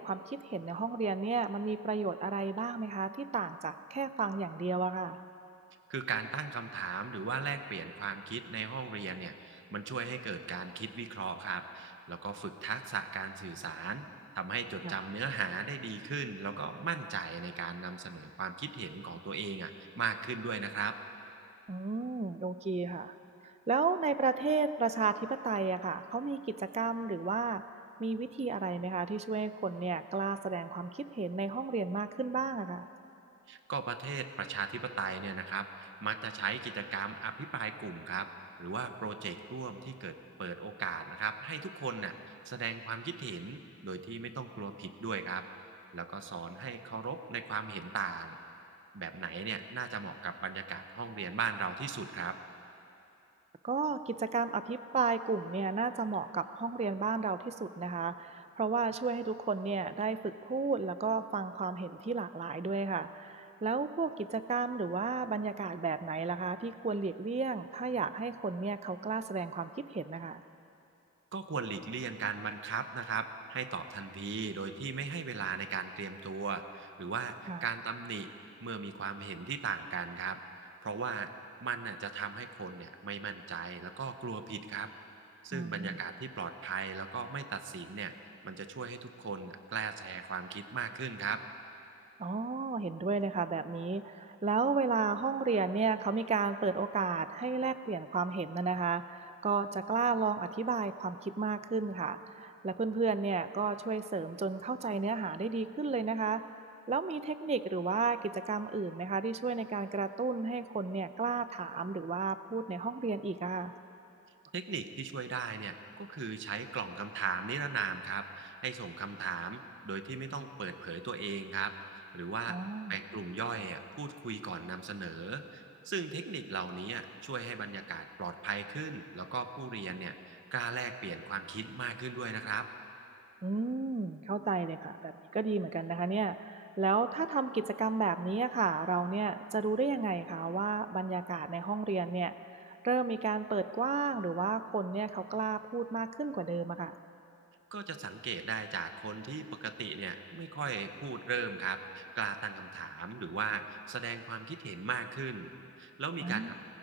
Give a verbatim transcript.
ความคิดเห็นในห้องเรียนเนี่ยมันมีประโยชน์อะไรบ้างไหมคะที่ต่างจากแค่ฟังอย่างเดียวอะค่ะคือการตั้งคำถามหรือว่าแลกเปลี่ยนความคิดในห้องเรียนเนี่ยมันช่วยให้เกิดการคิดวิเคราะห์ครับแล้วก็ฝึกทักษะการสื่อสารทำให้จดจำเนื้อหาได้ดีขึ้นแล้วก็มั่นใจในการนำเสนอความคิดเห็นของตัวเองอ่ะมากขึ้นด้วยนะครับอืมโอเคค่ะแล้วในประเทศประชาธิปไตยอะค่ะเขามีกิจกรรมหรือว่ามีวิธีอะไรไหมคะที่ช่วยให้คนเนี่ยกล้าแสดงความคิดเห็นในห้องเรียนมากขึ้นบ้างอะค่ะก็ประเทศประชาธิปไตยเนี่ยนะครับมักจะใช้กิจกรรมอภิปรายกลุ่มครับหรือว่าโปรเจกต์ร่วมที่เกิดเปิดโอกาสนะครับให้ทุกคนน่ะแสดงความคิดเห็นโดยที่ไม่ต้องกลัวผิดด้วยครับแล้วก็สอนให้เคารพในความเห็นต่างแบบไหนเนี่ยน่าจะเหมาะกับบรรยากาศห้องเรียนบ้านเราที่สุดครับ ก็กิจกรรมอภิปรายกลุ่มเนี่ยน่าจะเหมาะกับห้องเรียนบ้านเราที่สุดนะคะเพราะว่าช่วยให้ทุกคนเนี่ยได้ฝึกพูดแล้วก็ฟังความเห็นที่หลากหลายด้วยค่ะแล้วพวกกิจกรรมหรือว่าบรรยากาศแบบไหนล่ะคะที่ควรหลีกเลี่ยงถ้าอยากให้คนเนี่ยเขากล้าแสดงความคิดเห็นนะคะก็ควรหลีกเลี่ยงการบังคับนะครับให้ตอบทันทีโดยที่ไม่ให้เวลาในการเตรียมตัวหรือว่าการค่ะตำหนิเมื่อมีความเห็นที่ต่างกันครับเพราะว่ามันน่ะจะทำให้คนเนี่ยไม่มั่นใจแล้วก็กลัวผิดครับอืซึ่งบรรยากาศม ที่ปลอดภัยแล้วก็ไม่ตัดสินเนี่ยมันจะช่วยให้ทุกคนน่ะกล้าแชร์ความคิดมากขึ้นครับ อ๋อเห็นด้วยเลยค่ะแบบนี้แล้วเวลาห้องเรียนเนี่ยเขามีการเปิดโอกาสให้แลกเปลี่ยนความเห็นนะนะคะก็จะกล้าลองอธิบายความคิดมากขึ้นค่ะและเพื่อนๆเนี่ยก็ช่วยเสริมจนเข้าใจเนื้อหาได้ดีขึ้นเลยนะคะแล้วมีเทคนิคหรือว่ากิจกรรมอื่นไหมคะที่ช่วยในการกระตุ้นให้คนเนี่ยกล้าถามหรือว่าพูดในห้องเรียนอีกอะค่ะเทคนิคที่ช่วยได้เนี่ยก็คือใช้กล่องคำถามนิรนามครับให้ส่งคำถามโดยที่ไม่ต้องเปิดเผยตัวเองครับหรือว่าอ๋อ แบ่งกลุ่มย่อยอ่ะพูดคุยก่อนนำเสนอซึ่งเทคนิคเหล่านี้อ่ะช่วยให้บรรยากาศปลอดภัยขึ้นแล้วก็ผู้เรียนเนี่ยกล้าแลกเปลี่ยนความคิดมากขึ้นด้วยนะครับ อืมเข้าใจเลยค่ะแบบนี้ก็ดีเหมือนกันนะคะเนี่ยแล้วถ้าทำกิจกรรมแบบนี้อะค่ะเราเนี่ยจะรู้ได้ยังไงคะว่าบรรยากาศในห้องเรียนเนี่ยเริ่มมีการเปิดกว้างหรือว่าคนเนี่ยเขากล้าพูดมากขึ้นกว่าเดิมอะค่ะก็จะสังเกตได้จากคนที่ปกติเนี่ยไม่ค่อยพูดเริ่มครับกล้าตั้งคำถามหรือว่าแสดงความคิดเห็นมากขึ้นแล้วมีอืการม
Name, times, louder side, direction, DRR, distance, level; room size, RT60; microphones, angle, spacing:
voice 1, 0.0-5.2 14.8-15.1 21.7-23.1 23.7-27.6 28.0-32.8 53.6-70.4 77.5-77.7 85.5-86.0 92.2-106.4 106.9-113.7 122.5-122.9 133.4-142.3 142.6-147.0 156.2-156.5, right 4 dB, 30° right, 13 dB, 0.4 m, -33 dB
voice 2, 5.9-14.1 14.3-21.0 33.5-38.3 38.6-42.1 42.5-45.4 45.9-48.4 48.9-52.4 71.3-78.3 78.6-81.3 81.6-84.9 85.4-88.1 88.4-91.4 114.5-122.6 122.9-132.7 147.7-155.5 155.8-156.5, right 5 dB, 55° right, 10 dB, 0.8 m, -37 dB
19.5 x 15.0 x 4.9 m, 2.7 s
head